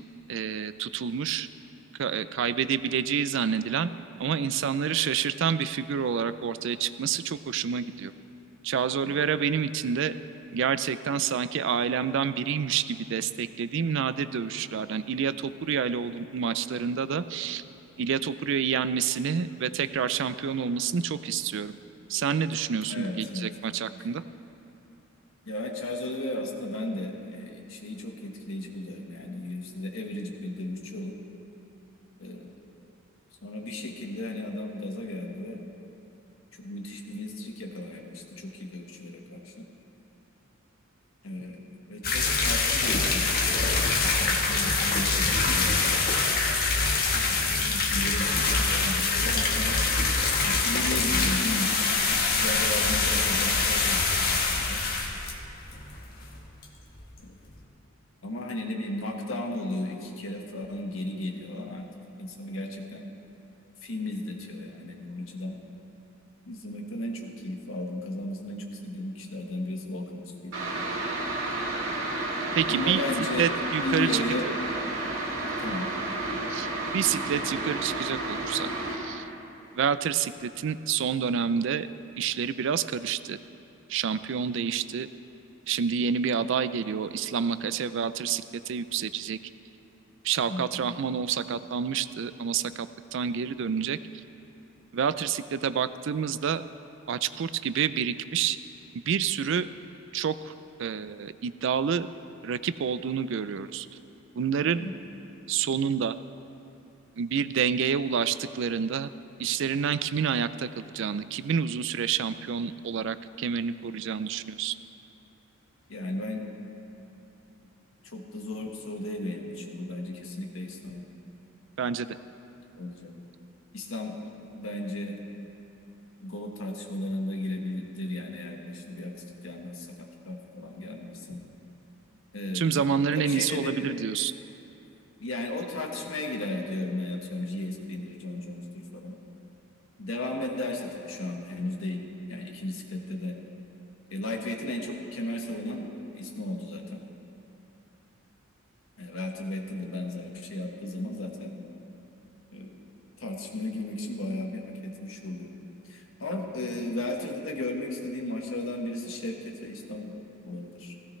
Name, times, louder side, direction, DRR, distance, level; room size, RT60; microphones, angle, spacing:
voice 1, 0.3-1.5 2.0-3.9 4.2-8.1 8.6-10.1 10.5-17.6 18.0-21.8 22.1-24.2 72.6-73.0 73.4-74.5 76.5-76.7 76.9-79.3 79.7-81.9 82.2-83.4 83.9-85.1 85.7-89.4 90.2-94.0 94.9-96.6 97.1-98.6 99.1-99.7 100.1-100.5 100.8-102.1 102.4-103.9 104.4-104.9 105.5-106.1 107.2-109.1 109.4-114.8 121.8-122.1 132.5-134.3, right 7 dB, 65° right, 14 dB, 0.4 m, -28 dB
voice 2, 22.9-23.5 24.0-24.1 25.5-31.2 32.2-32.6 33.4-35.6 36.6-39.6 41.2-46.0 47.3-49.8 50.4-51.9 52.3-54.8 57.2-57.4 58.2-61.8 62.2-63.0 63.8-65.6 66.5-70.9 72.7-73.5 73.8-74.5 75.6-75.9 90.5-90.9 104.8-105.1 115.9-116.5 118.1-121.0 122.8-123.2 123.7-124.1 124.5-125.2 126.2-129.2 129.4-131.4 132.3-132.7 133.1-133.9 135.2-139.2 140.0-143.4 144.1-145.9 146.1-147.0 149.0-151.5 152.5-152.8 153.2-155.5 155.9-160.1 160.4-160.9, left 1 dB, 85° left, 2 dB, 1.4 m, -35 dB
sound 1, 42.0-56.4 56.6-56.7 56.9-57.1 57.5-57.6, left 3 dB, 50° left, 1.3 m, -25 dB
sound 2, 70.5-79.0, right 2 dB, 85° right, 2.4 m, -31 dB
16.0 x 15.5 x 3.2 m, 2.9 s
head